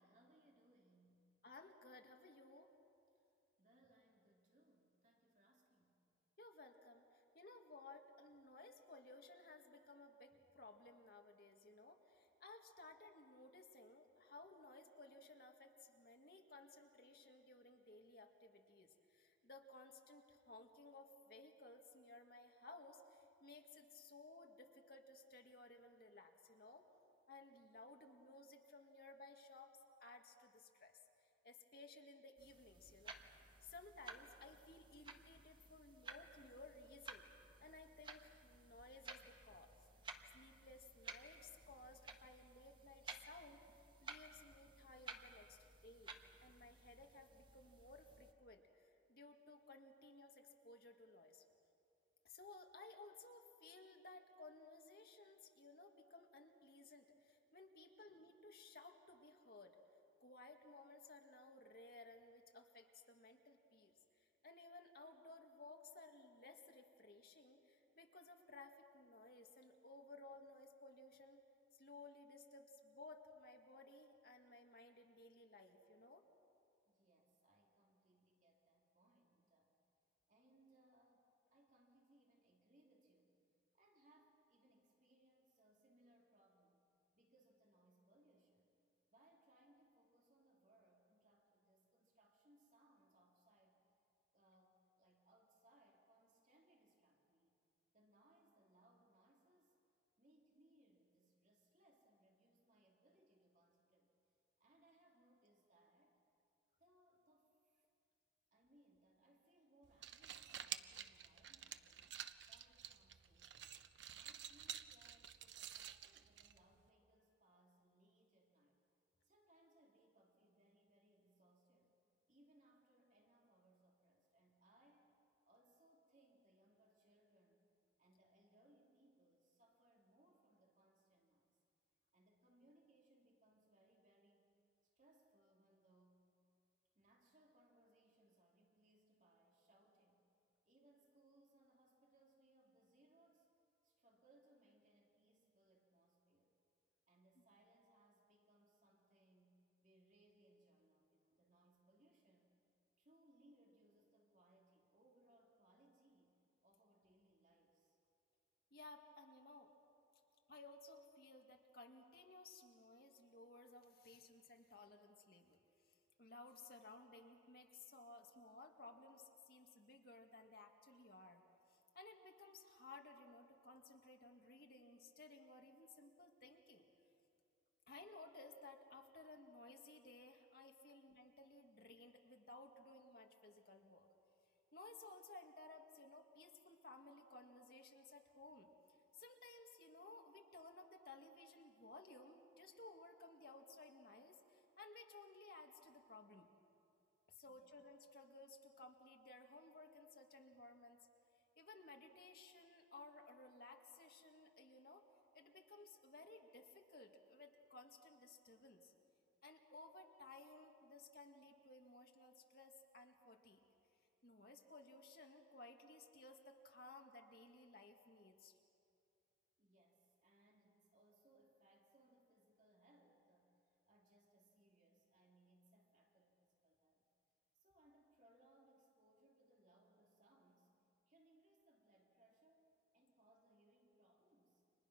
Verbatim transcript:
How are you doing? I'm good. How are you? Well, I'm good too. Thank you for asking. You're welcome. You know what? Uh, Noise pollution has become a big problem nowadays, you know. I've started noticing how noise pollution affects many concentration during daily activities. The constant honking of vehicles near my house makes it so difficult to study or even relax, you know. And loud music from nearby shops adds to the stress, especially in the evenings, you know. Sometimes I feel irritated for no clear reason, and I think noise is the cause. Sleepless nights caused by late night sound leaves me tired the next day, and my headache has become more frequent due to continuous exposure to noise. So I also feel that conversations you know become unpleasant when people need to shout to be heard. Quiet moments are now rare, and which affects the mental peace, and even outdoor walks are less refreshing because of traffic noise, and overall noise pollution slowly disturbs both my body and my mind in daily life you know Yes, I completely get that point. uh, And uh, I completely even agree with you and have even experienced a similar problem because of the noise pollution. While trying to focus on the work, construct, this construction sounds outside, uh, like outside, constantly distract me. The noise, the loud noises, make me this restless and reduce my ability to concentrate. And I have noticed that the the I mean that I feel more anxious about the environment when quiet sounds distant. My sleep gets disrupted when loud vehicles pass late at night. Sometimes I wake up feel very very exhausted even after enough hours of rest. And I also think the younger children and the elderly people suffer more from the constant noise. And the communication becomes very very stressful when the natural conversations are replaced by shouting. Even schools and the hospitals near busy roads struggle to maintain a peaceful atmosphere. And the silence has become something we rarely enjoy now. You know, the noise pollution truly reduces the quality, overall quality of our daily lives. Yeah, and you know, I also feel that continuous noise lowers our patience and tolerance level. Loud surrounding makes so small problems seems bigger than they actually are. And it becomes harder, you know, to concentrate on reading, studying, or even simple thinking. I notice that after a noisy day, I feel mentally drained without doing much physical work. Noise also interrupts, you know, peaceful family conversations at home. Sometimes, you know, we turn up the television volume just to overcome the outside noise, and which only adds to the problem. So children Yes. struggles to complete their homework in such environments. Even meditation or relaxation, you know, it becomes very difficult with constant disturbance. And over time, this can lead to emotional stress and fatigue. Noise pollution quietly steals the calm that daily life needs. Yes, and its also effects on the physical health uh, are just as serious. I mean, it's affect the physical health. So, and the prolonged exposure to the louder sounds can increase the blood pressure and cause the hearing problems.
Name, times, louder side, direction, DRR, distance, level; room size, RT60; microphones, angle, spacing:
voice 1, 0.0-1.3 3.1-3.2 3.6-6.0 76.9-79.7 80.3-83.3 83.7-86.9 87.1-88.7 89.1-93.8 94.3-97.6 97.9-99.8 100.2-104.1 104.6-106.2 106.8-107.8 108.5-113.8 114.1-118.8 119.2-122.0 122.3-125.2 125.4-127.6 128.0-131.6 132.1-134.5 135.0-136.3 136.9-140.2 140.7-143.5 143.8-146.5 147.1-152.5 153.0-158.0 197.5-197.7 219.6-227.1 227.5-230.8 231.1-232.7 232.9-234.6, right 1 dB, 40° right, 0 dB, 2.8 m, -73 dB
voice 2, 1.4-2.7 6.4-26.8 27.3-29.7 30.0-33.2 33.6-37.3 37.6-39.7 40.3-43.6 44.0-46.1 46.4-51.4 52.2-59.8 60.2-63.9 64.4-71.4 71.7-76.2 158.7-159.7 160.5-165.6 165.9-171.4 171.7-176.9 177.9-184.1 184.7-188.7 189.1-196.5 197.3-201.0 201.6-205.0 205.3-208.9 209.4-213.6 214.2-218.5, left 2 dB, 55° left, 4 dB, 2.0 m, -59 dB
sound 1, 32.4-48.3, right 3 dB, 25° right, 1.3 m, -57 dB
sound 2, 109.8-116.9, right 10 dB, 80° right, 0.8 m, -52 dB
30.0 x 26.0 x 6.1 m, 2.5 s
head